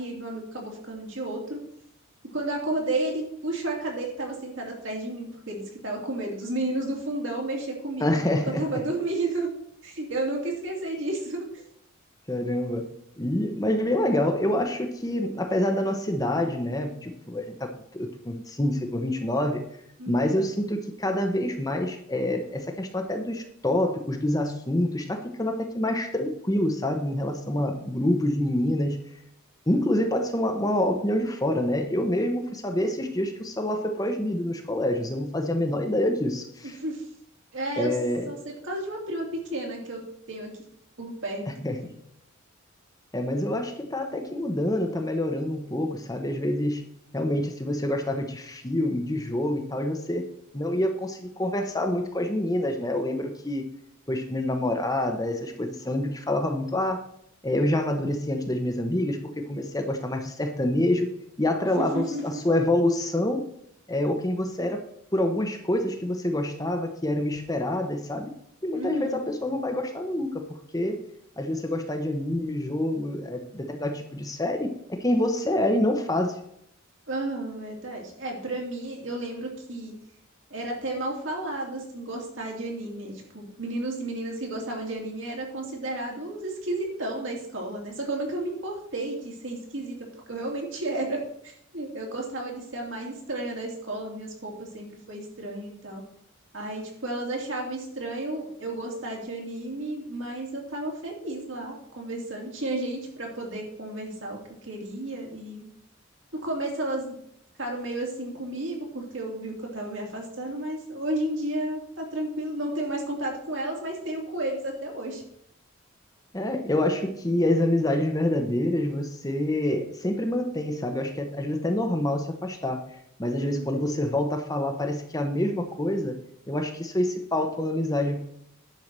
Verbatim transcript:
e meu amigo acabou ficando de outro. E quando eu acordei, ele puxou a cadeira que estava sentada atrás de mim, porque ele disse que estava com medo dos meninos do fundão mexer comigo enquanto eu estava dormindo. Eu nunca esqueci disso. Caramba. E, mas bem legal. Eu acho que, apesar da nossa idade, né? Tipo, a gente tá, eu tô com vinte e cinco, você com vinte e nove, mas eu sinto que cada vez mais é, essa questão até dos tópicos, dos assuntos, está ficando até que mais tranquilo, sabe? Em relação a grupos de meninas. Inclusive pode ser uma, uma opinião de fora, né? Eu mesmo fui saber esses dias que o celular foi proibido nos colégios. Eu não fazia a menor ideia disso. É, é... eu só sei por causa de uma prima pequena que eu tenho aqui por perto. É, mas eu acho que tá até que mudando, tá melhorando um pouco, sabe? Às vezes, realmente, se você gostava de filme, de jogo e tal, você não ia conseguir conversar muito com as meninas, né? Eu lembro que, depois de minha namorada, essas coisas assim, eu lembro que falava muito, ah, é, eu já amadureci antes das minhas amigas, porque comecei a gostar mais de sertanejo, e atrelava a sua evolução, é, ou quem você era, por algumas coisas que você gostava, que eram esperadas, sabe? E muitas vezes a pessoa não vai gostar nunca, porque às vezes você gostar de anime, jogo, é, determinado tipo de série, é quem você é e não faz. Ah, verdade. É, pra mim, eu lembro que era até mal falado, assim, gostar de anime. Tipo, meninos e meninas que gostavam de anime era considerado uns esquisitão da escola, né? Só que eu nunca me importei de ser esquisita, porque eu realmente era. Eu gostava de ser a mais estranha da escola, minhas roupas sempre foi estranha e tal. Aí, tipo, elas achavam estranho eu gostar de anime, mas eu tava feliz lá, conversando. Tinha gente pra poder conversar o que eu queria e no começo elas ficaram meio assim comigo, porque eu vi que eu tava me afastando, mas hoje em dia tá tranquilo, não tenho mais contato com elas, mas tenho com eles até hoje. É, eu acho que as amizades verdadeiras você sempre mantém, sabe? Eu acho que é, às vezes até é normal se afastar, mas às vezes quando você volta a falar parece que é a mesma coisa. Eu acho que isso aí se pauta uma amizade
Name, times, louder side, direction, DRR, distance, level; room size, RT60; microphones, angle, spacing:
voice 1, 0.0-1.6 2.3-8.1 8.6-9.5 9.8-11.6 20.0-20.4 29.7-30.1 36.6-37.0 37.5-37.9 38.3-40.0 40.3-40.6 41.0-41.4 61.8-62.4 68.7-69.3 77.1-79.9 80.5-90.0 90.3-96.0 96.5-105.7 106.3-107.2 107.6-115.2 123.4-123.8, right 2 dB, 70° right, -1 dB, 3.0 m, -32 dB
voice 2, 8.0-8.7 12.3-17.7 17.9-19.6 20.1-29.0 29.7-36.8 37.8-38.3 41.6-42.0 43.1-46.8 47.1-50.3 50.5-53.6 54.1-57.0 57.4-61.1 61.4-63.4 63.9-64.8 65.1-68.3 68.6-71.0 71.4-76.4 116.3-122.8 123.2-126.1 126.5-128.2, left 1 dB, 20° left, 5 dB, 0.9 m, -27 dB
10.5 x 4.7 x 6.7 m, 0.72 s
head